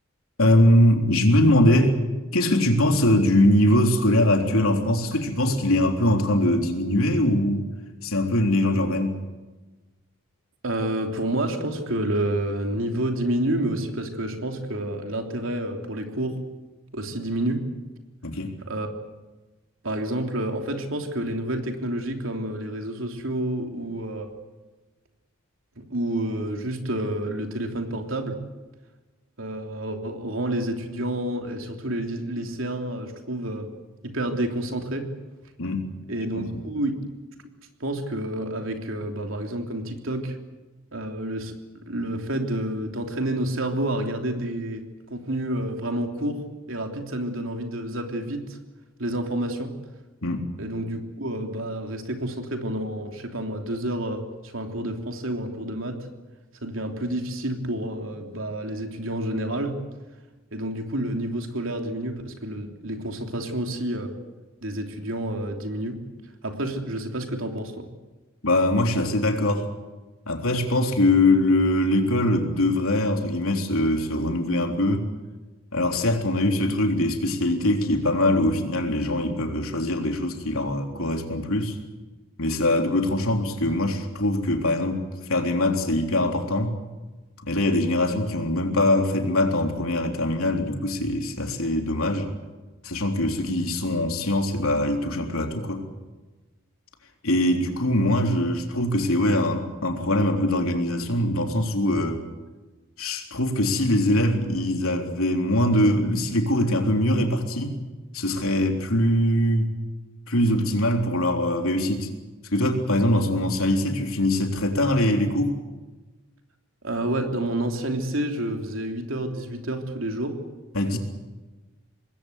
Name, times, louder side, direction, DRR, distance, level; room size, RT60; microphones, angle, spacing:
voice 1, 0.4-2.0 2.3-7.7 8.0-9.2 18.2-18.6 35.6-35.9 36.3-36.6 50.2-50.5 68.4-69.7 70.3-75.1 75.7-81.8 82.4-86.8 87.4-92.3 92.8-95.9 97.2-102.2 103.0-107.7 108.1-109.7 110.3-112.1 112.5-115.5 120.7-121.0, left 1 dB, 85° left, 3 dB, 3.7 m, -22 dB
voice 2, 10.6-16.3 16.9-17.6 18.7-18.9 19.8-24.3 25.8-28.4 29.4-33.7 34.0-35.1 36.1-37.0 37.8-40.4 40.9-41.5 41.9-44.8 45.1-46.4 46.7-48.6 49.0-49.7 50.6-56.0 56.6-59.7 60.5-64.1 64.6-66.0 66.4-67.9 116.8-120.4, right 1 dB, 70° right, 4 dB, 3.2 m, -29 dB
25.5 x 20.5 x 8.2 m, 1.2 s
head